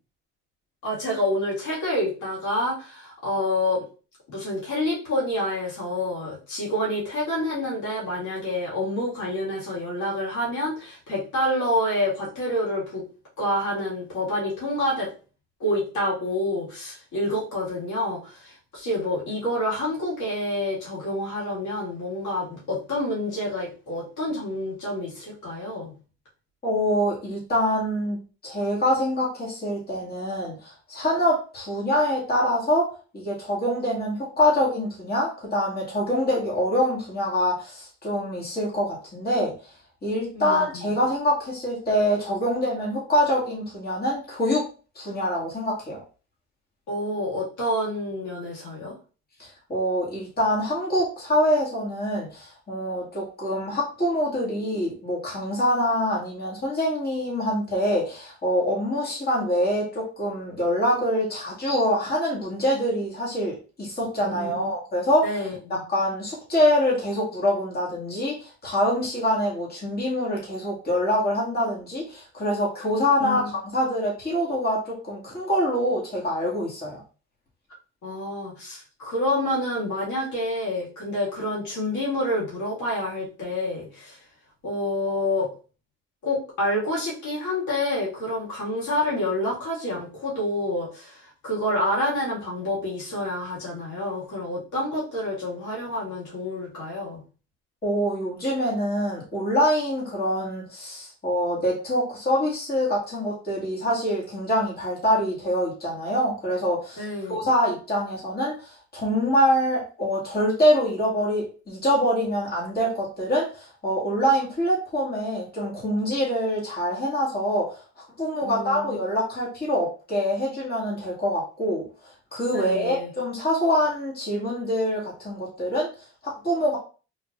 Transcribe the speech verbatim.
아, 제가 오늘 책을 읽다가, 어, 무슨 캘리포니아에서 직원이 퇴근했는데 만약에 업무 관련해서 연락을 하면 백 달러의 과태료를 부과하는 법안이 통과되고 있다고 읽었거든요. 혹시 뭐 이거를 한국에 적용하려면 뭔가 어떤 문제가 있고 어떤 장점이 있을까요? 어, 일단 제가 생각했을 때는 산업 분야에 따라서 이게 적용되면 효과적인 분야, 그 다음에 적용되기 어려운 분야가 좀 있을 것 같은데, 일단 제가 음. 생각했을 때 적용되면 효과적인 분야는 교육 분야라고 생각해요. 어, 어떤 면에서요? 어, 일단 한국 사회에서는 어, 조금 학부모들이 뭐 강사나 아니면 선생님한테 어, 업무 시간 외에 조금 연락을 자주 하는 문제들이 사실 음, 있었잖아요. 그래서 네. 약간 숙제를 계속 물어본다든지 다음 시간에 뭐 준비물을 계속 연락을 한다든지 그래서 교사나 음. 강사들의 피로도가 조금 큰 걸로 제가 알고 있어요. 아, 그러면은 만약에 근데 그런 준비물을 물어봐야 할 때, 어, 꼭 알고 싶긴 한데, 그럼 강사를 연락하지 않고도 그걸 알아내는 방법이 있어야 하잖아요. 그럼 어떤 것들을 좀 활용하면 좋을까요? 어, 요즘에는 온라인 그런 어, 네트워크 서비스 같은 것들이 사실 굉장히 발달이 되어 있잖아요. 그래서 네. 교사 입장에서는 정말 어, 절대로 잃어버리, 잊어버리면 안 될 것들은 어, 온라인 플랫폼에 좀 공지를 잘 해놔서 학부모가 따로 음, 연락할 필요 없게 해주면 될 것 같고, 그 외에 네. 좀 사소한 질문들 같은 것들은 학부모가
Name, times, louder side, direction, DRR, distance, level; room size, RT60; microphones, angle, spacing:
voice 1, 0.8-3.8 4.3-13.0 13.4-15.1 15.6-25.9 40.3-40.9 46.9-48.9 64.2-64.7 65.2-65.8 73.2-73.5 78.0-84.2 84.6-85.5 86.2-97.2 107.0-107.4 118.4-119.0 122.5-123.1, left 1 dB, 75° left, -5 dB, 2.1 m, -28 dB
voice 2, 26.6-39.7 40.0-44.7 45.0-46.0 49.4-77.0 97.8-117.8 118.2-126.8, equal, 30° left, -4 dB, 2.2 m, -25 dB
4.2 x 3.3 x 2.5 m, 0.36 s
cardioid pair, 90°, 30 cm